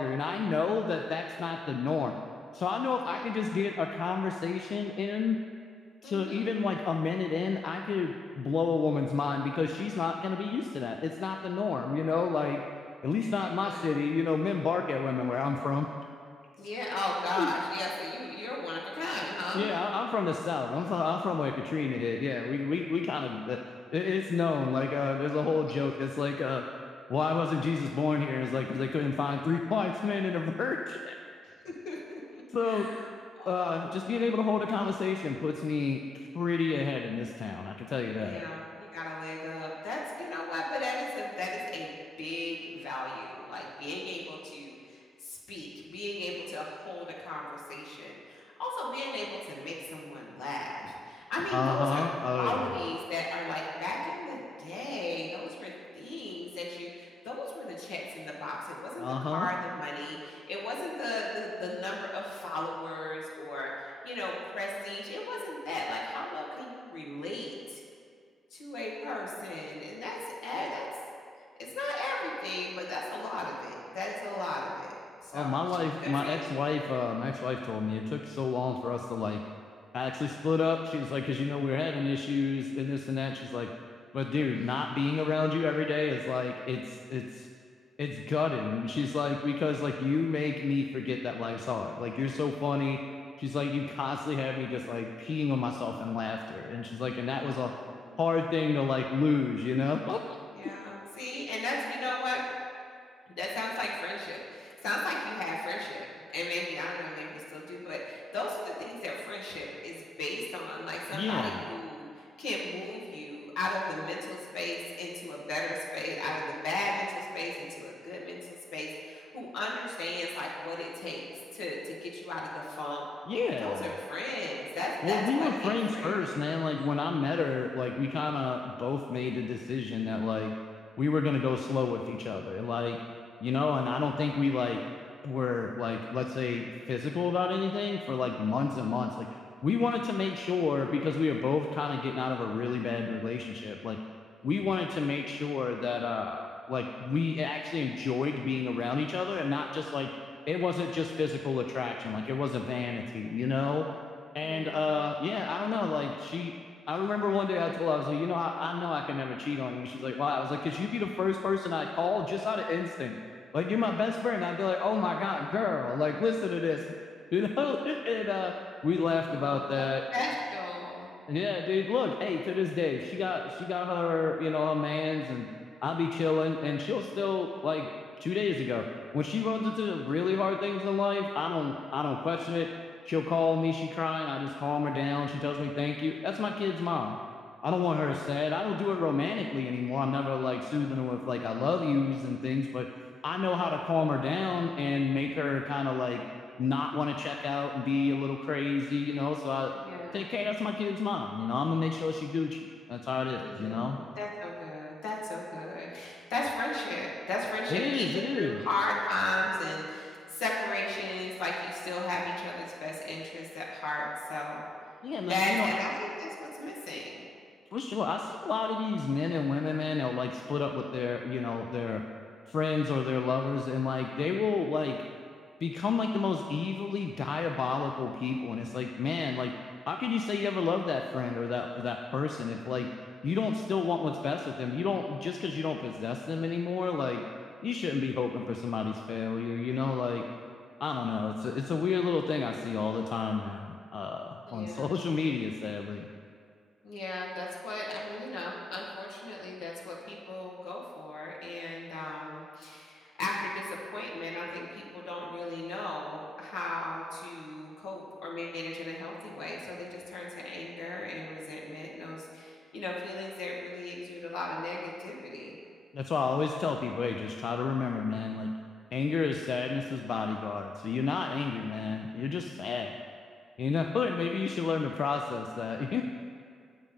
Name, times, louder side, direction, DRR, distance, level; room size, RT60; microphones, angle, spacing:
voice 1, 0.0-2.1 2.5-5.4 6.0-12.6 13.0-15.9 17.4-17.5 19.5-23.6 23.9-26.6 27.1-31.2 32.5-32.9 33.5-38.4 51.5-52.7 59.0-59.5 75.3-79.4 79.9-83.7 84.1-87.5 88.0-93.0 93.4-97.7 98.2-100.2 100.6-100.7 111.1-111.6 123.3-123.9 125.0-130.5 131.0-133.0 133.4-134.8 135.2-139.3 139.6-144.0 144.4-150.1 150.5-153.9 154.3-156.5 156.9-163.2 163.5-166.9 167.3-168.5 168.8-170.0 171.3-175.5 175.8-177.9 178.2-178.9 179.1-182.7 183.1-187.2 187.6-192.9 193.2-196.2 196.6-199.7 200.1-204.0 207.7-208.6 215.0-215.8 217.7-222.0 222.5-225.0 225.6-229.5 229.9-232.9 233.2-237.2 237.6-240.2 240.8-246.1 265.9-268.5 268.9-273.0 273.6-276.0, left 5 dB, 65° left, 4 dB, 0.3 m, -30 dB
voice 2, 6.0-6.5 13.4-13.9 16.6-19.7 31.6-33.1 33.4-33.5 38.1-52.0 52.3-67.8 68.5-70.8 71.6-76.4 97.3-98.2 100.5-102.4 103.3-106.0 106.3-121.2 121.5-123.1 123.6-126.5 138.5-138.9 154.4-154.9 169.3-169.9 170.1-171.1 193.5-193.8 199.7-200.3 203.5-214.7 215.3-217.2 244.5-244.9 246.8-265.5, left 2 dB, 90° left, -2 dB, 1.0 m, -36 dB
7.3 x 5.2 x 3.5 m, 2.2 s
cardioid pair, 65°, 0 cm